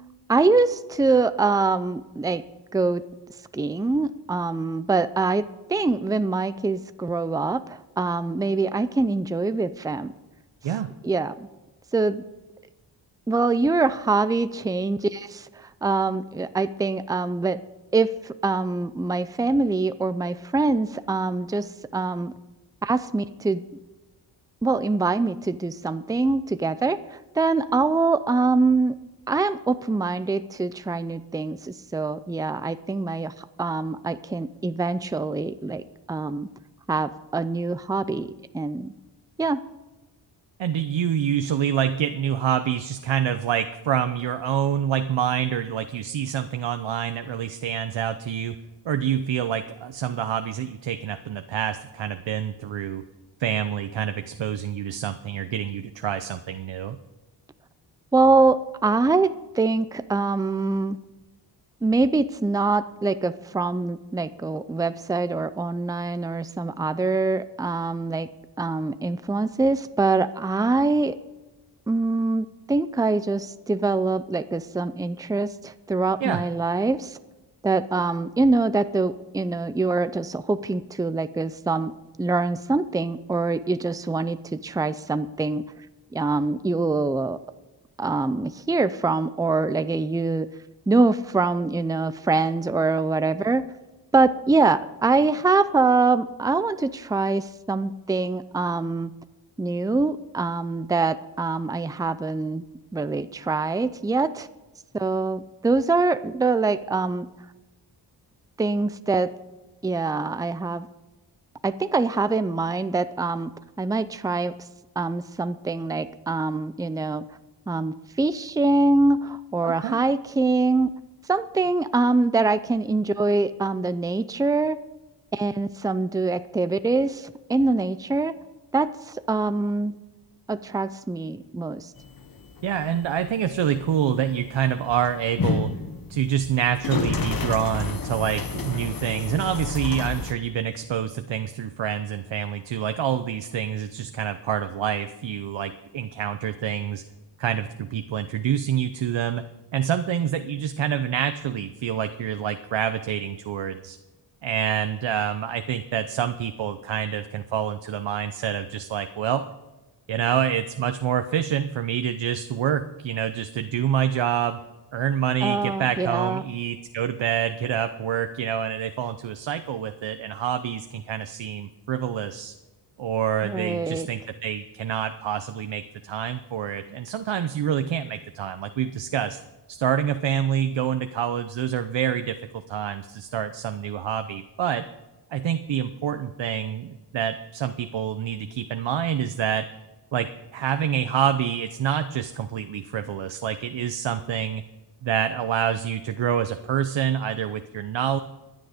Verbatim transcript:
I used to um, like go skiing, um, but I think when my kids grow up, um, maybe I can enjoy with them. S- Yeah. Yeah. So, well, your hobby changes. Um, I think, um, but if um, my family or my friends um, just um, ask me to well invite me to do something together, then I will um I am open-minded to try new things. So yeah, I think my um I can eventually like um have a new hobby. And yeah. And do you usually like get new hobbies just kind of like from your own like mind, or like you see something online that really stands out to you? Or do you feel like uh, some of the hobbies that you've taken up in the past have kind of been through family kind of exposing you to something or getting you to try something new? Well, I think um maybe it's not like a from like a website or online or some other um like um influences, but I Mm, think I just developed like a, some interest throughout Yeah. my lives that um you know that the you know you are just hoping to like uh, some learn something, or you just wanted to try something um you will um hear from, or like uh, you know from you know friends or whatever. But yeah, I have um I want to try something um new um, that um, I haven't really tried yet. So those are the like um, things that yeah I have. I think I have in mind that um, I might try um, something like um, you know um, fishing or Okay. hiking, something um, that I can enjoy um, the nature and some do activities in the nature. That's um, attracts me most. Yeah, and I think it's really cool that you kind of are able to just naturally be drawn to like new things. And obviously, I'm sure you've been exposed to things through friends and family too. Like all of these things, it's just kind of part of life. You like encounter things kind of through people introducing you to them, and some things that you just kind of naturally feel like you're like gravitating towards. And um, I think that some people kind of can fall into the mindset of just like, well, you know, it's much more efficient for me to just work, you know, just to do my job, earn money, get Uh, back home, yeah. eat, go to bed, get up, work, you know, and they fall into a cycle with it. And hobbies can kind of seem frivolous, or they just Right. think that they cannot possibly make the time for it. And sometimes you really can't make the time. Like we've discussed, starting a family, going to college, those are very difficult times to start some new hobby. But I think the important thing that some people need to keep in mind is that like having a hobby, it's not just completely frivolous. Like it is something that allows you to grow as a person, either with your knowledge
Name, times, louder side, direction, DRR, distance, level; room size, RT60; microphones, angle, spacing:
voice 1, 0.3-2.4 2.7-3.0 3.5-10.1 11.0-11.5 11.9-12.2 13.3-17.6 17.9-22.3 22.8-23.6 24.6-29.0 29.3-35.8 36.1-36.5 36.9-38.3 38.5-38.9 39.4-39.6 58.1-61.0 61.8-68.3 68.6-71.2 71.9-77.2 77.6-81.9 82.2-85.6 86.1-87.4 88.0-90.5 90.9-93.6 94.1-99.1 99.6-102.6 102.9-104.5 104.9-107.3 108.6-109.3 109.8-110.9 111.6-113.5 113.8-114.5 115.0-117.2 117.7-120.9 121.3-124.8 125.3-128.4 128.7-129.9 130.5-131.9 165.4-166.4 173.4-174.1, right 3 dB, 10° right, 13 dB, 0.5 m, -24 dB
voice 2, 40.6-48.5 48.8-53.0 53.4-57.0 76.2-76.4 119.6-120.0 132.6-135.7 136.1-147.0 147.4-149.4 149.7-154.0 154.4-159.4 160.1-164.6 164.9-172.5 173.0-179.4 179.7-184.8 185.3-189.7 190.1-194.6 195.0-198.2, right 9 dB, 85° right, 9 dB, 0.8 m, -27 dB
sound 1, 132.0-140.3, left 5 dB, 50° left, 1.1 m, -31 dB
15.5 x 10.5 x 5.1 m, 1.1 s
wide cardioid pair, 120°, 44 cm